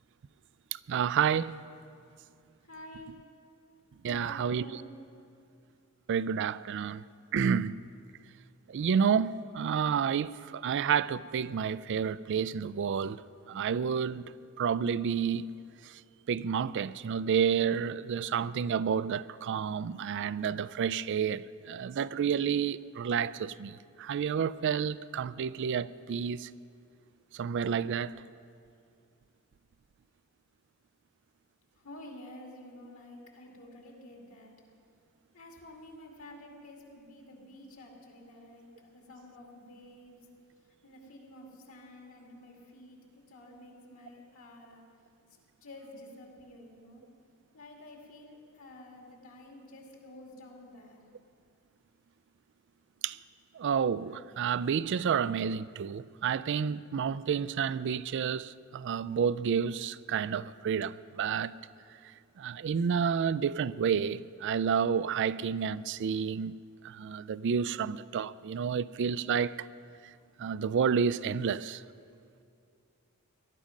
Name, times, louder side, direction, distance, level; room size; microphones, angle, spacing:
voice 1, 0.9-1.6 4.0-4.8 6.1-7.0 7.3-7.7 8.7-13.2 13.5-14.2 14.6-15.4 16.3-26.5 27.3-28.1 53.0-53.2 53.6-61.5 62.4-66.6 66.8-69.7 70.4-71.8, right 7 dB, 55° right, 0.3 m, -30 dB
voice 2, 2.6-3.1 4.0-4.9 31.8-34.5 35.3-40.2 40.8-43.0 43.3-44.8 45.6-47.0 47.5-51.0, left 1 dB, 70° left, 2.6 m, -50 dB
19.0 x 12.0 x 5.2 m
head